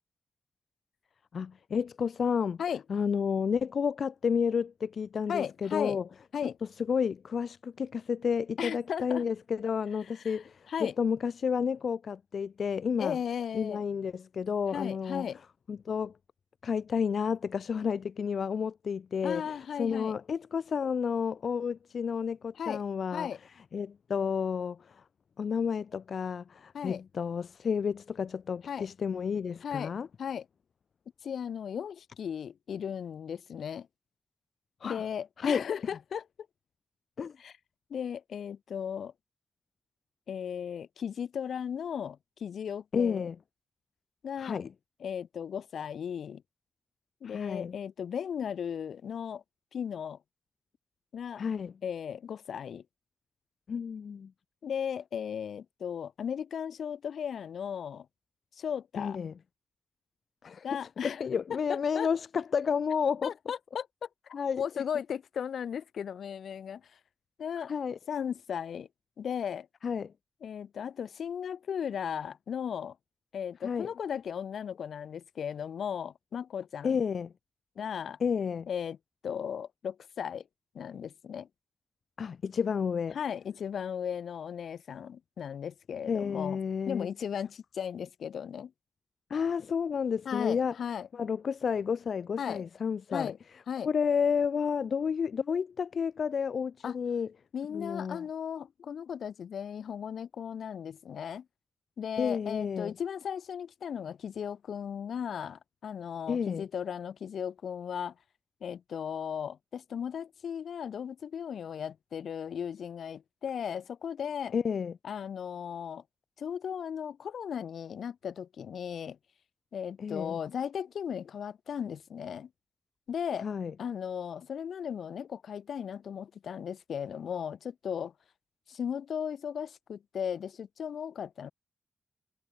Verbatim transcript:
あ、悦子さん、はい、あの、猫を飼って見えるって聞いたんですはい、はい、けど、はい、ちょっとすごい詳しく聞かせていただきたいんですけど、あの、私、はい、ずっと昔は猫を飼っていて、え今いなえいんですけど、あはい、はの、い、本当、飼いたいなってか、将来的には思っていて、ああ、はい、はい、その、悦子さんのお家の猫ちゃはい、んは、はい、えっと、お名前とか、えっはい、と、性別とかちょっとお聞はい、きしてもいいですはい、か？はい。うち、あの、よんひきいるんですね。は、で、はい。で、えっと、えー、キジトラのキジオくんええ、が、はい。えっと、ごさい、で、はい。えっと、ベンガルのピノが、はい。えー、ごさい。うん。で、えーっと、アメリカンショートヘアの翔太ええ。が、すごいよ。命名の仕方がもうはい。もうすごい適当なんですけど、命名が、がはい。さんさいで、はい。えーっと、あとシンガプーラーの、えーっと、このはい。子だけ女の子なんですけれども、まこちゃんええ。が、ええ。えーっと、ろくさいなんですね。あ、一番上。はい、一番上のお姉さんなんですけれへども、でも一え。番ちっちゃいんですけどね。ああ、そうなんですね。いはい、や、はい、まあ、ろくさい、ごさい、5はい、歳、さんさい。はい、はこい。れはどういう、どういった経過でお家あ、に、あみんな、あの、の、この子たち全員保護猫なんですね。えで、えっと、え、一番最初に来たのがキジオくんが、あの、キジええ、トラのキジオくんは、えっと、私、友達が動物病院をやってる友人がいて、そこで、ええ、あの、ちょうどあのコロナになった時に、えっええ、と、在宅勤務に変わったんですね。で、はい。あの、それまでも猫飼いたいなと思ってたんですけれども、ちょっと仕事忙しくて、で、出張も多かった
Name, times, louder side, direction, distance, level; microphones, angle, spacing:
voice 1, 1.3-2.6 2.9-6.0 6.9-13.2 13.5-15.3 15.7-16.1 16.6-23.3 23.7-25.0 25.4-30.1 34.8-35.0 35.4-35.7 37.2-37.4 42.9-43.4 44.4-44.7 47.2-47.7 51.4-51.7 53.7-54.3 59.0-59.3 60.4-60.6 61.0-63.3 64.3-64.6 67.7-68.0 69.8-70.1 73.6-73.9 76.8-77.3 78.2-78.7 82.2-83.2 86.1-87.1 89.3-90.8 91.1-93.3 93.9-97.3 97.7-98.2 102.2-102.9 106.3-106.6 114.5-115.0 120.0-120.4 123.4-123.7, left 6 dB, 65° left, 1.9 m, -31 dB
voice 2, 5.3-6.0 6.3-6.6 8.6-9.2 10.1-10.4 10.7-10.9 13.0-13.8 14.7-15.4 19.2-20.1 22.5-22.8 23.1-23.4 26.7-27.0 28.6-28.9 29.6-29.9 30.2-30.4 31.2-33.9 34.8-36.2 37.4-37.5 37.9-39.1 40.3-43.3 44.2-44.6 45.0-46.4 47.2-49.4 49.7-50.2 51.1-51.4 51.8-52.8 54.6-58.1 58.6-59.2 60.6-61.2 61.5-62.1 63.2-66.8 67.4-67.7 68.1-68.9 69.2-69.7 70.4-72.9 73.3-77.0 77.8-78.2 78.7-79.0 79.2-80.4 80.7-81.5 83.1-86.6 86.9-88.7 90.2-91.1 92.4-92.6 93.1-93.4 93.7-93.9 96.8-97.0 97.5-101.4 102.0-108.1 108.6-114.5 115.0-116.0 116.4-119.2 119.7-122.5 123.1-123.5 123.8-128.1 128.7-131.5, left 8 dB, 90° left, 6.5 m, -36 dB
wide cardioid pair, 130°, 0 cm